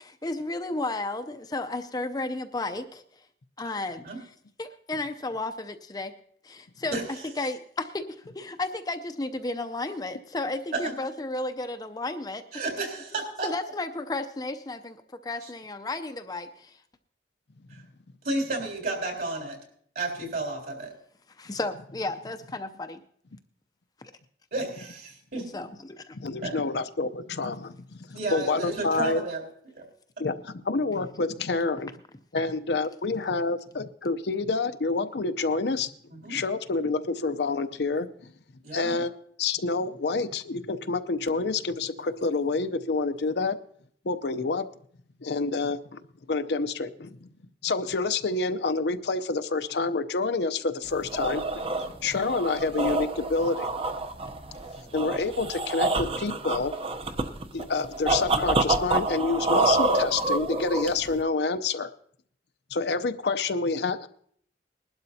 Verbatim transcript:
It was really wild. So I started riding a bike, um, and I fell off of it today. So I think I, I, I think I just need to be in alignment. So I think you both are really good at alignment. So that's my procrastination. I've been procrastinating on riding the bike. Please tell me you got back on it after you fell off of it. So yeah, that's kind of funny. So and there's no leftover trauma. Yeah, well, why don't no I, trauma there. Yeah, I'm going to work with Karen, and uh, we have uh, Kuhida. You're welcome to join us. Mm-hmm. Cheryl's going to be looking for a volunteer, yeah. And Snow White. You can come up and join us. Give us a quick little wave if you want to do that. We'll bring you up, and uh, we're going to demonstrate. So if you're listening in on the replay for the first time or joining us for the first time, Cheryl and I have a unique ability, and we're able to connect with people. Uh, their subconscious mind and use muscle testing to get a yes or no answer. So every question we have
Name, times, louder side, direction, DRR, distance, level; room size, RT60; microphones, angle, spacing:
voice 1, 0.0-3.0 3.6-4.3 4.6-6.1 6.4-7.0 7.4-12.4 13.4-15.0 15.2-16.8 21.4-23.0 24.0-24.1 25.4-26.2 32.4-32.5, left 2 dB, 20° left, 7 dB, 0.6 m, -33 dB
voice 2, 12.5-13.5 15.4-15.5 18.2-19.6 20.0-20.9 24.5-25.6 26.4-26.6 28.1-29.9 36.1-36.4 38.6-39.0, right 2 dB, 55° right, 2 dB, 3.9 m, -32 dB
voice 3, 26.1-29.2 30.2-31.9 32.3-35.9 36.3-38.1 38.7-39.1 39.4-43.6 44.0-44.6 45.2-46.0 46.3-47.3 47.6-51.4 52.0-53.7 54.9-56.7 57.5-61.9 62.7-64.1, left 3 dB, 70° left, 11 dB, 0.7 m, -28 dB
sound 1, 50.9-61.2, right 2 dB, 30° right, 0.8 m, -27 dB
20.5 x 12.0 x 2.8 m, 0.62 s
head